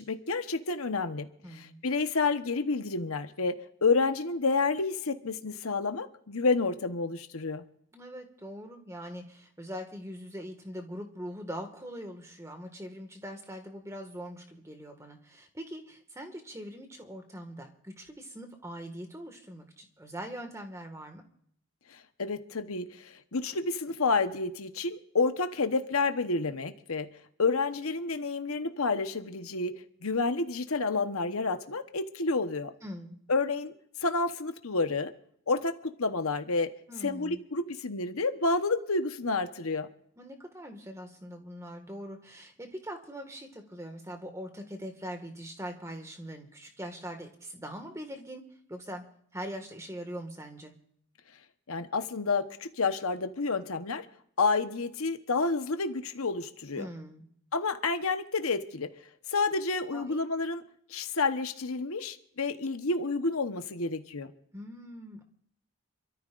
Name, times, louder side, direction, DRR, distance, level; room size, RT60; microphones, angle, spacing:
voice 1, 0.0-7.6 21.9-27.1 27.4-32.7 33.3-33.7 34.0-35.1 35.5-36.7 37.0-39.9 51.7-54.0 54.4-56.9 57.5-58.9 59.3-60.6 60.9-64.3, left 3 dB, 75° left, 8 dB, 1.1 m, -29 dB
voice 2, 1.4-1.8 7.9-21.2 32.8-33.2 36.9-37.4 40.2-48.4 48.7-49.0 49.3-50.7 56.8-57.3 59.9-60.2 64.5-65.2, equal, 15° right, 4 dB, 1.8 m, -42 dB
27.0 x 14.0 x 2.6 m, 0.66 s
head